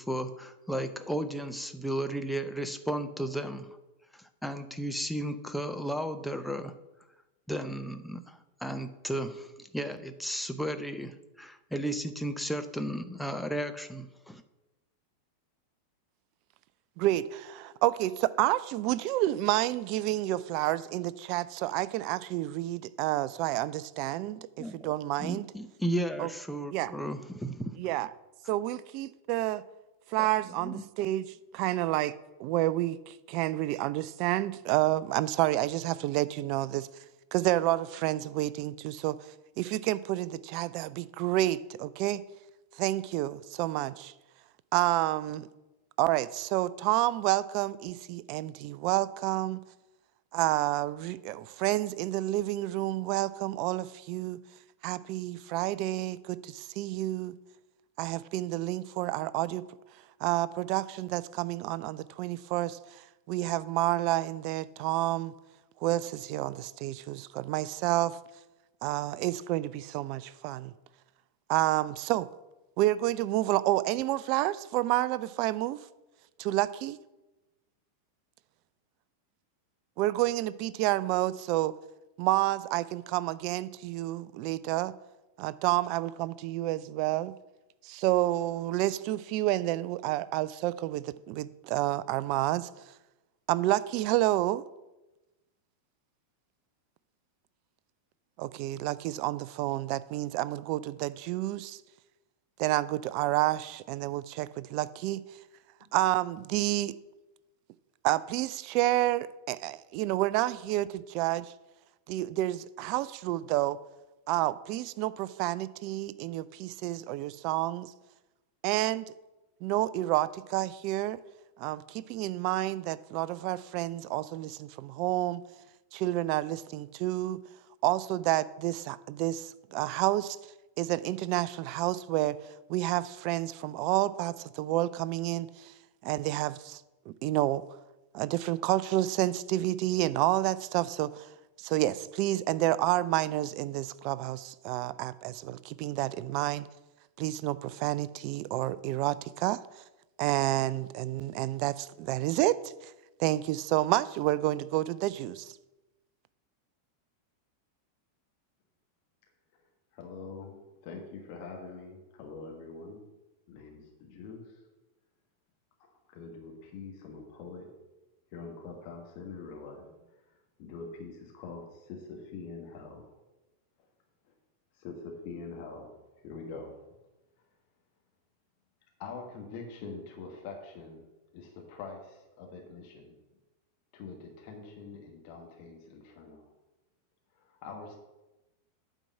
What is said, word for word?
uh, like audience will really respond to them, and you sing uh, louder uh, than, and uh, yeah, it's very eliciting certain uh, reaction. Great. Okay, so Arch, would you mind giving your flowers in the chat so I can actually read, uh, so I understand, if you don't mind? Yeah, oh, sure. Yeah, yeah. So we'll keep the flowers on the stage, kind of like where we c- can't really understand. Uh, I'm sorry, I just have to let you know this because there are a lot of friends waiting too. So if you can put in the chat, that would be great. Okay, thank you so much. Um, all right, so Tom, welcome. E C M D, welcome. Uh, re- friends in the living room, welcome all of you. Happy Friday. Good to see you. I have pinned the link for our audio pr- uh, production that's coming on on the twenty-first. We have Marla in there, Tom. Who else is here on the stage? Who's got myself? Uh, it's going to be so much fun. Um, so we're going to move along. Oh, any more flowers for Marla before I move to Lucky? We're going into P T R mode, so Maz, I can come again to you later. Uh, Tom, I will come to you as well. So let's do a few, and then w- I- I'll circle with the, with uh, our Maz. I'm Lucky. Hello. Okay, Lucky's on the phone. That means I'm gonna go to the Juice. Then I'll go to Arash, and then we'll check with Lucky. Um, the Uh, please share. uh, You know, we're not here to judge. The there's house rule though. Uh, please no profanity in your pieces or your songs, and no erotica here. Um, keeping in mind that a lot of our friends also listen from home, children are listening too. Also, that this this uh, house is an international house where we have friends from all parts of the world coming in, and they have, you know, a different cultural sensitivity and all that stuff. So, so yes, please. And there are minors in this Clubhouse uh, app as well. Keeping that in mind, please no profanity or erotica, and and and that's that is it. Thank you so much. We're going to go to the juice. Hello, thank you for having me. Hello, everyone. My name's The Juice. I'm gonna do a piece. I'm a poet here on Clubhouse and in real life. I'm do a piece. It's called Sisyphean Hell. Sisyphean Hell. Here we go. Our conviction to affection is the price of admission to a detention in Dante's Inferno. Our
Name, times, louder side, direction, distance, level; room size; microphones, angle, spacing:
voice 1, 0.0-3.8 4.1-6.7 7.5-14.4 24.6-24.9 25.2-27.8 30.2-30.3 30.6-30.8, right 1 dB, ahead, 0.6 m, -34 dB
voice 2, 17.0-25.5 26.2-26.3 26.7-26.9 27.8-28.1 28.5-29.6 30.1-36.9 37.3-39.2 39.6-42.2 42.8-44.1 44.7-45.5 46.0-49.6 50.3-54.4 54.8-57.3 58.0-59.6 60.2-63.0 63.3-65.3 65.8-68.2 68.8-70.7 71.5-72.3 72.8-75.8 76.4-77.0 80.0-81.7 82.2-84.9 85.4-87.3 87.8-92.7 93.5-94.6 98.4-101.8 102.6-105.2 105.9-107.0 108.0-111.5 112.1-113.8 114.3-117.9 118.6-119.0 119.6-121.2 121.6-125.4 125.9-127.4 127.8-130.4 130.8-132.4 132.7-135.7 136.0-136.8 137.1-137.6 138.1-141.3 141.6-146.7 147.2-149.8 150.2-152.9 153.2-155.6, right 16 dB, 45° right, 0.4 m, -29 dB
voice 3, 159.9-160.6 160.8-163.0 163.5-164.7 165.8-167.7 168.3-173.0 174.7-175.9 176.2-176.7 179.0-181.1 181.3-183.2 183.9-186.4 187.3-188.0, left 4 dB, 45° left, 1.5 m, -44 dB
8.9 x 4.5 x 7.3 m
figure-of-eight pair, 90°, 0 cm